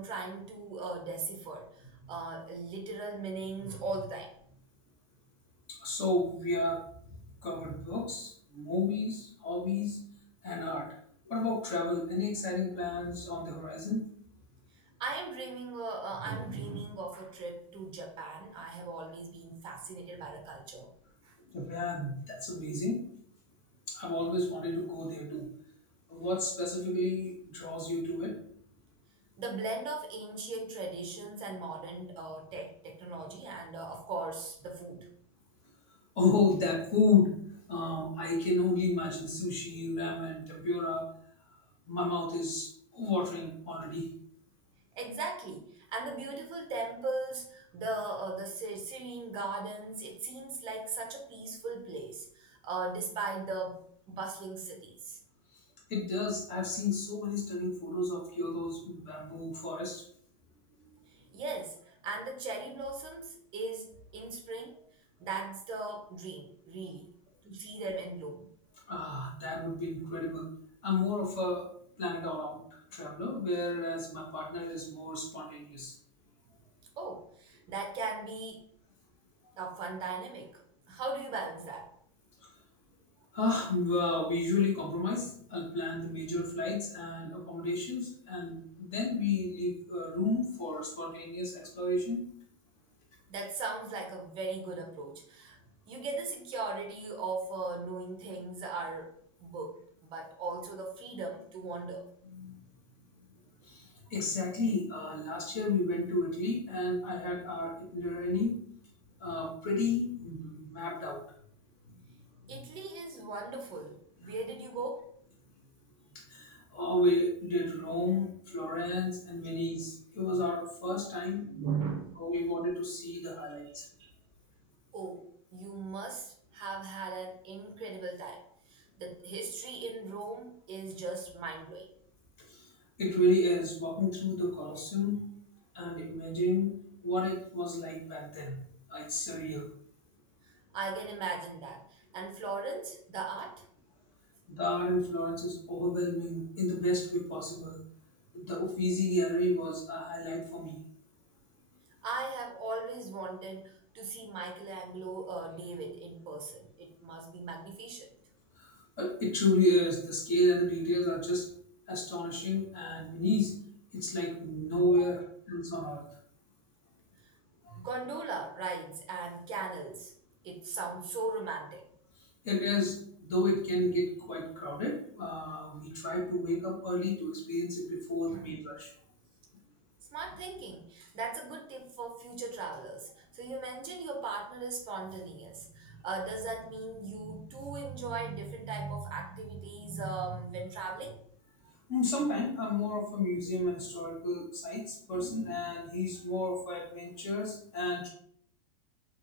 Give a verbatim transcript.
trying to uh, decipher uh, literal meanings all the time. So we are covered books, movies, hobbies, and art. What about travel? Any exciting plans on the horizon? I am dreaming. Uh, uh, I'm dreaming of a trip to Japan. I have always been fascinated by the culture. Japan, that's amazing. I've always wanted to go there too. What specifically draws you to it? The blend of ancient traditions and modern uh, tech technology, and uh, of course, the food. Oh, that food! Um, I can only imagine sushi, ramen, tempura. My mouth is watering already. Exactly, and the beautiful temples, the uh, the se- serene gardens. It seems like such a peaceful place, uh, despite the bustling cities. It does. I've seen so many stunning photos of Kyoto's bamboo forest. Yes, and the cherry blossoms is in spring. That's the dream, really, to see them in bloom. Ah, that would be incredible. I'm more of a planned out traveler, whereas my partner is more spontaneous. Oh, that can be a fun dynamic. How do you balance that? Ah, well, we usually compromise. I'll plan the major flights and accommodations, and then we leave uh, room for spontaneous exploration. That sounds like a very good approach. You get the security of uh, knowing things are booked, but also the freedom to wander. Exactly. Uh, last year we went to Italy, and I had our itinerary uh, pretty mm, mapped out. Italy is wonderful. Where did you go? Uh, we did Rome, Florence, and Venice. It was our first time. uh, We wanted to see the highlights. Oh, you must have had an incredible time. The history in Rome is just mind blowing. It really is walking through the Colosseum and imagining what it was like back then. Uh, It's surreal. I can imagine that. And Florence, the art? The art in Florence is overwhelming in the best way possible. The Uffizi Gallery was a highlight for me. I have always wanted to see Michelangelo uh, David in person. It must be magnificent. Uh, it truly is. The scale and the details are just astonishing, and Venice, it's like nowhere else on earth. Gondola rides and canals. It sounds so romantic. It is, though it can get quite crowded. Uh, we try to wake up early to experience it before the main rush. Smart thinking. That's a good tip for future travelers. So, you mentioned your partner is spontaneous. Uh, does that mean you too enjoy different type of activities um, when traveling? Mm, Sometimes I'm more of a museum and historical sites person, and he's more of adventures and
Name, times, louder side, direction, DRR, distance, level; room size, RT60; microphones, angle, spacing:
voice 1, 0.0-4.3 14.7-20.9 21.2-21.3 29.4-35.1 45.0-53.8 54.1-55.2 61.1-64.8 65.2-67.1 67.4-68.5 77.0-78.6 79.6-80.6 80.9-82.0 93.3-95.6 95.9-102.1 112.5-115.1 120.9-121.1 121.4-122.2 123.3-123.4 123.8-124.1 124.9-128.4 128.7-131.9 140.4-143.7 152.0-158.1 167.2-167.3 167.7-170.1 170.4-171.9 178.3-178.5 180.1-191.1, right 3 dB, 30° right, 3 dB, 0.5 m, -39 dB
voice 2, 5.7-6.8 7.4-10.0 10.4-10.9 11.2-14.0 21.5-23.0 23.9-25.5 26.1-28.3 36.2-37.3 37.7-41.0 41.9-44.1 55.9-60.0 68.9-70.5 70.8-71.6 72.0-76.0 83.3-92.2 102.2-102.6 103.7-108.5 109.2-111.2 111.9-112.0 112.5-112.6 114.2-114.3 116.1-121.5 122.2-123.9 132.5-132.7 133.0-135.2 135.7-136.7 137.0-138.6 138.9-139.7 144.5-147.8 148.3-150.8 158.6-161.5 161.9-163.5 163.9-165.2 165.5-166.0 167.6-167.8 172.4-178.9 191.9-198.1, left 2 dB, 45° left, -1 dB, 1.1 m, -32 dB
2.7 x 2.7 x 2.5 m, 0.62 s
supercardioid pair, 140°, 17 cm